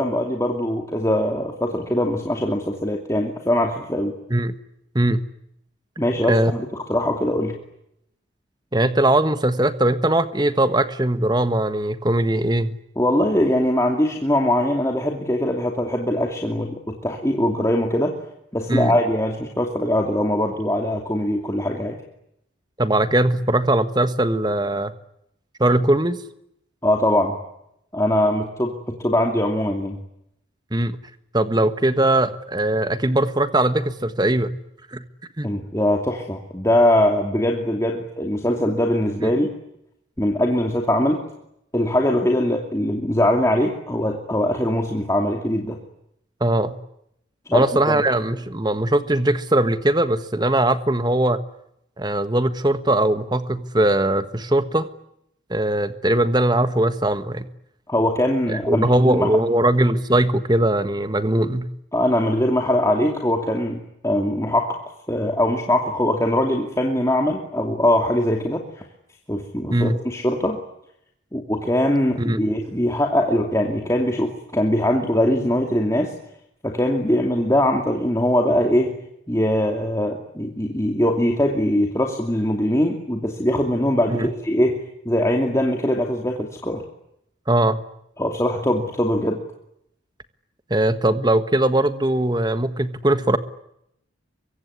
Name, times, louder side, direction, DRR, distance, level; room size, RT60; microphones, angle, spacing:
voice 1, 0.0-4.1 6.0-7.5 13.0-18.2 18.5-22.0 26.8-27.4 27.9-30.0 35.4-39.5 40.2-41.2 41.7-45.8 47.5-48.0 57.9-59.4 61.9-64.8 65.1-68.8 69.3-70.6 71.3-76.1 76.6-79.0 79.3-86.8 88.2-89.4, left 1 dB, 15° left, 2 dB, 2.7 m, -21 dB
voice 2, 8.7-12.8 18.7-18.9 22.8-24.9 25.6-26.2 30.7-31.0 31.3-34.6 34.9-35.0 35.4-35.5 39.2-39.3 46.4-46.8 47.5-51.4 52.0-54.9 55.5-57.5 58.5-61.7 69.7-69.9 72.2-72.4 84.1-84.3 87.5-87.8 90.7-93.4, right 1 dB, 20° right, 11 dB, 1.4 m, -20 dB
24.5 x 24.0 x 9.8 m, 0.78 s
head